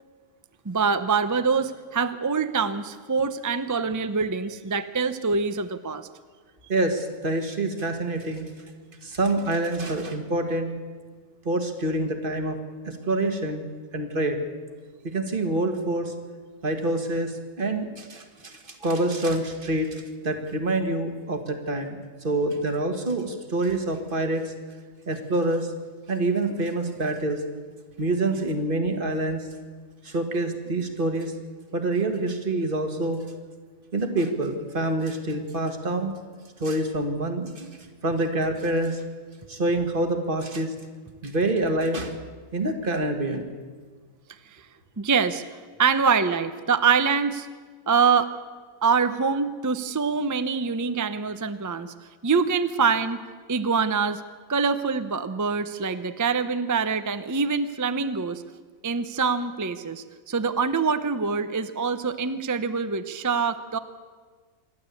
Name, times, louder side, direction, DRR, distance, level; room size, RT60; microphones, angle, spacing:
voice 1, 0.6-6.1 45.0-45.4 45.8-47.5 47.9-48.3 48.8-51.9 52.2-53.2 53.5-54.2 54.5-58.4 58.8-63.8, right 5 dB, 20° right, 11 dB, 0.5 m, -24 dB
voice 2, 6.7-8.5 9.0-10.7 11.5-13.6 13.9-14.4 15.1-16.1 16.6-24.5 25.1-25.7 26.1-27.4 28.0-29.5 30.0-31.3 31.7-33.2 33.9-36.2 36.6-37.7 38.0-39.0 39.5-40.7 41.2-42.1 42.5-43.5, right 2 dB, 35° right, 6 dB, 2.1 m, -26 dB
26.5 x 12.0 x 8.5 m, 1.5 s
omnidirectional pair, 1.5 m